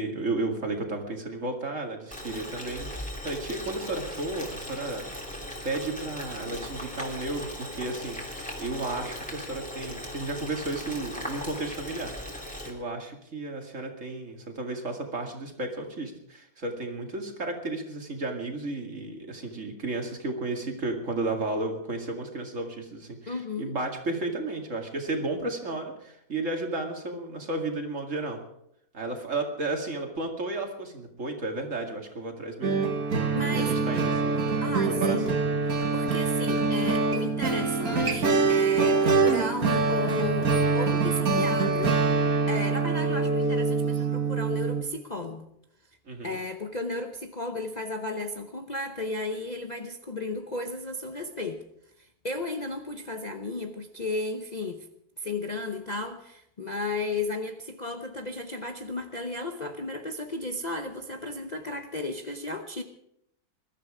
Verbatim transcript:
Eu, eu falei que eu tava pensando em voltar, ela disse que queria também. Falei, tia, quando a senhora for, a senhora pede pra ela te indicar um neuro, porque assim, eu acho que a senhora tem. A gente já conversou isso num contexto familiar. Eu acho que a senhora tem. A senhora talvez faça parte do espectro autista. A senhora tem muitas características assim de amigos e, e assim, de crianças que eu conheci, que eu, quando eu dava aula, eu conheci algumas crianças autistas assim, uhum. e bate perfeitamente. Eu acho que ia ser bom pra senhora e ele ajudar no seu, na sua vida de modo geral. Aí ela, ela, assim, ela plantou e ela ficou assim, pô, então é verdade, eu acho que eu vou atrás mesmo. Mas, ah, sim, porque assim, é, o interessante é procurar um, um psiquiatra. É, na verdade, eu acho muito interessante mesmo procurar um neuropsicólogo. Uhum. É, porque o neuropsicólogo, ele faz a avaliação completa e aí ele vai descobrindo coisas a seu respeito. Eu ainda não pude fazer a minha, porque, enfim, sem grana e tal... Mas a minha psicóloga também já tinha batido o martelo e ela foi a primeira pessoa que disse, olha, você apresenta características de autismo.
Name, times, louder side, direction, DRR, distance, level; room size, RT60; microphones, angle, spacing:
voice 1, 0.0-5.1 5.6-12.4 12.6-28.4 28.9-32.8 33.4-34.4 34.8-35.4 46.1-46.4, right 2 dB, 55° right, 3 dB, 2.6 m, -33 dB
Boiling, 2.1-12.7, equal, 5° left, 3.1 m, -38 dB
voice 2, 23.3-23.8 33.3-33.7 34.6-35.3 35.7-42.0 42.5-45.5 46.2-51.6 52.0-54.9 55.2-62.8, left 2 dB, 35° left, 5 dB, 0.8 m, -34 dB
sound 1, 32.6-44.8, right 4 dB, 70° right, 2.1 m, -25 dB
21.0 x 13.0 x 4.9 m, 0.77 s
omnidirectional pair, 1.6 m